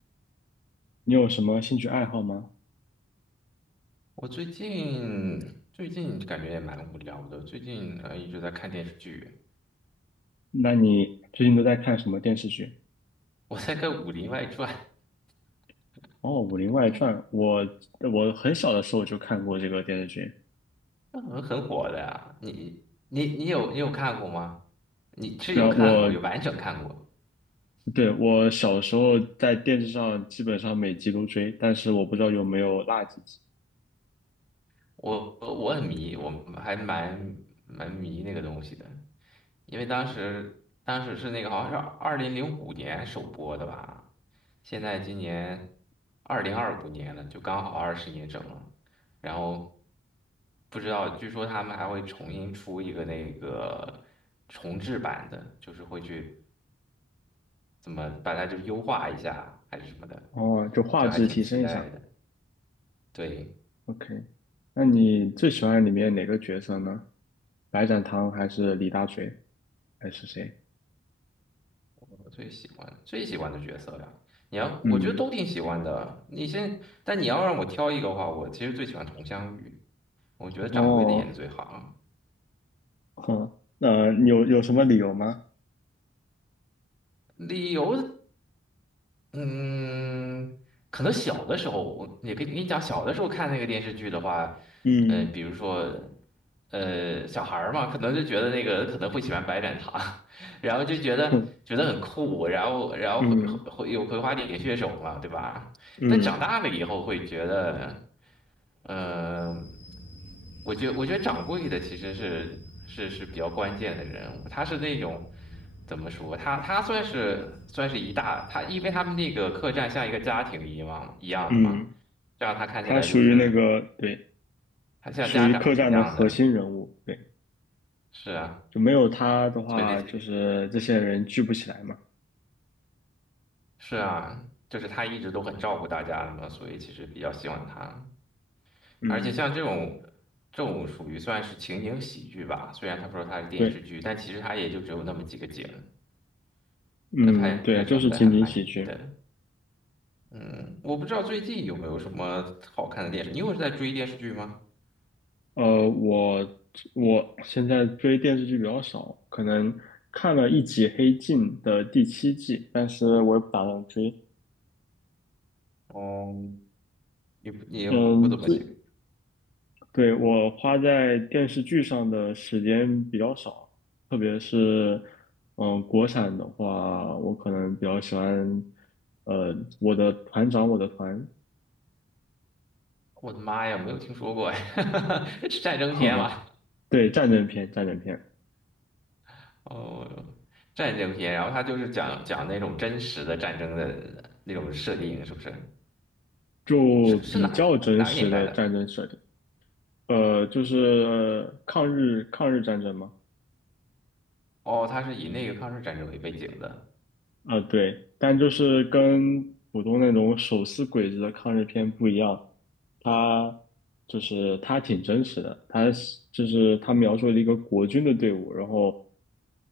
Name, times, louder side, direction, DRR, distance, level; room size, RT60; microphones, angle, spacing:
voice 1, 1.1-2.5 10.5-12.7 16.2-17.7 18.0-20.3 25.6-26.2 27.9-33.4 60.3-61.9 63.9-64.2 64.8-67.0 67.7-69.3 70.0-70.5 74.8-75.2 80.7-81.3 83.2-83.5 83.8-85.4 94.8-95.3 101.3-101.4 103.2-103.6 106.0-106.3 121.5-121.9 122.8-124.2 125.2-127.2 128.7-132.0 139.0-139.4 143.6-143.7 147.1-148.9 155.6-156.5 156.7-164.1 167.9-168.6 169.9-173.6 174.1-175.2 175.6-178.6 179.3-181.3 185.9-186.3 186.9-188.2 196.7-199.1 200.1-203.1 207.5-212.4 213.0-213.6 214.1-218.9, left 4 dB, 45° left, 13 dB, 0.4 m, -23 dB
voice 2, 4.2-5.5 5.8-9.3 13.5-14.8 16.9-17.1 21.1-22.7 23.1-24.5 25.2-26.9 35.0-37.3 37.7-39.0 39.7-40.5 40.9-44.0 44.7-45.6 46.3-48.6 49.2-49.6 50.7-54.0 54.5-56.2 57.8-60.2 61.0-61.9 63.1-63.5 72.4-74.1 74.5-79.7 80.4-81.9 87.4-88.1 89.3-90.5 90.9-94.8 95.1-96.1 96.7-101.3 101.7-108.0 108.8-109.6 110.6-112.6 112.9-115.2 115.9-121.8 122.4-123.5 125.0-126.3 128.1-128.5 129.8-130.0 133.8-134.4 134.7-138.1 139.1-139.9 140.5-145.8 147.3-148.6 148.9-149.1 150.3-154.6 165.9-166.5 167.4-168.6 183.2-186.4 189.3-190.2 190.8-195.7 197.1-197.6 198.0-198.5 204.7-206.8, equal, 5° left, 2 dB, 3.6 m, -31 dB
sound 1, 109.4-120.7, equal, 75° left, 7.0 m, -47 dB
17.0 x 14.0 x 2.5 m, 0.42 s
head